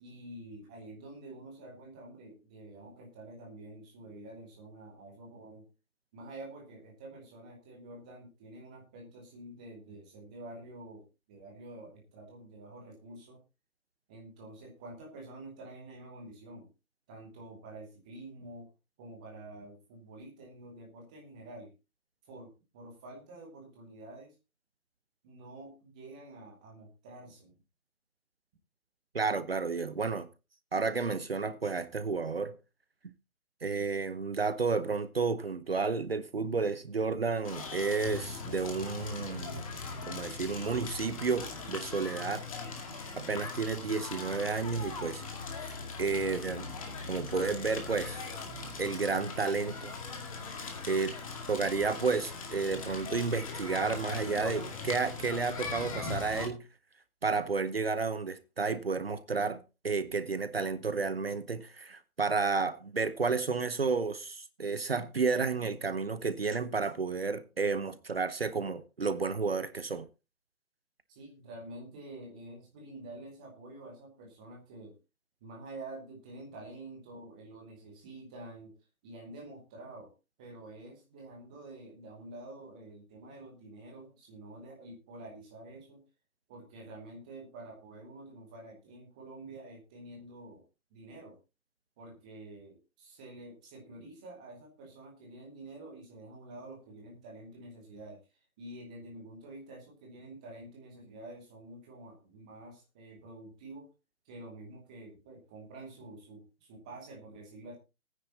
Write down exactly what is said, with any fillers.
Y ahí es donde uno se da cuenta, hombre, debíamos prestarle también su debida atención a, a esos jóvenes. Más allá porque esta persona, este Jordan, tiene un aspecto así de, de ser de barrio, de barrio de estratos de bajos recursos. Entonces, ¿cuántas personas no estarán en la misma condición? Tanto para el ciclismo como para futbolistas en los deportes en general. Por, por falta de oportunidades no llegan a, a mostrarse. Claro, claro, Diego. Bueno, ahora que mencionas pues a este jugador, eh, un dato de pronto puntual del fútbol es Jordan es de un, como decir, un municipio de Soledad, apenas tiene diecinueve años y pues, eh, como puedes ver, pues, el gran talento. Eh, tocaría pues eh, de pronto investigar más allá de qué, ha- qué le ha tocado pasar a él para poder llegar a donde está y poder mostrar eh, que tiene talento realmente, para ver cuáles son esos, esas piedras en el camino que tienen para poder eh, mostrarse como los buenos jugadores que son. Sí, realmente es brindarle ese apoyo a esas personas que más allá de tienen talento, eh, lo necesitan y han demostrado, pero es dejando de, de a un lado el tema de los dineros, sino de el polarizar eso, porque realmente para poder uno triunfar aquí en Colombia es teniendo dinero, porque se le, se prioriza a esas personas que tienen dinero y se deja a un lado a los que tienen talento y necesidades. Y desde mi punto de vista, esos que tienen talento y necesidades son mucho ma- más eh, productivos que los mismos que pues, compran su, su, su pase, por decirlo así.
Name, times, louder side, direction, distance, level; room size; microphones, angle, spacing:
voice 1, 0.0-5.7 6.1-13.4 14.1-16.7 17.1-18.7 19.0-21.7 22.3-24.4 25.2-27.5 71.1-74.9 75.4-78.7 79.0-80.1 80.4-86.0 86.5-90.6 90.9-91.4 92.0-98.2 98.6-103.9 104.2-107.8, right 2 dB, 5° right, 0.9 m, -48 dB
voice 2, 29.1-30.3 30.7-32.6 33.6-39.7 40.1-42.4 43.2-45.2 45.5-46.7 47.1-48.2 48.8-49.9 50.9-51.2 51.5-56.6 57.2-70.1, right 4 dB, 45° right, 0.9 m, -31 dB
Crackle, 37.4-56.5, left 4 dB, 25° left, 2.1 m, -40 dB
18.5 x 9.6 x 2.8 m
figure-of-eight pair, 150°, 42 cm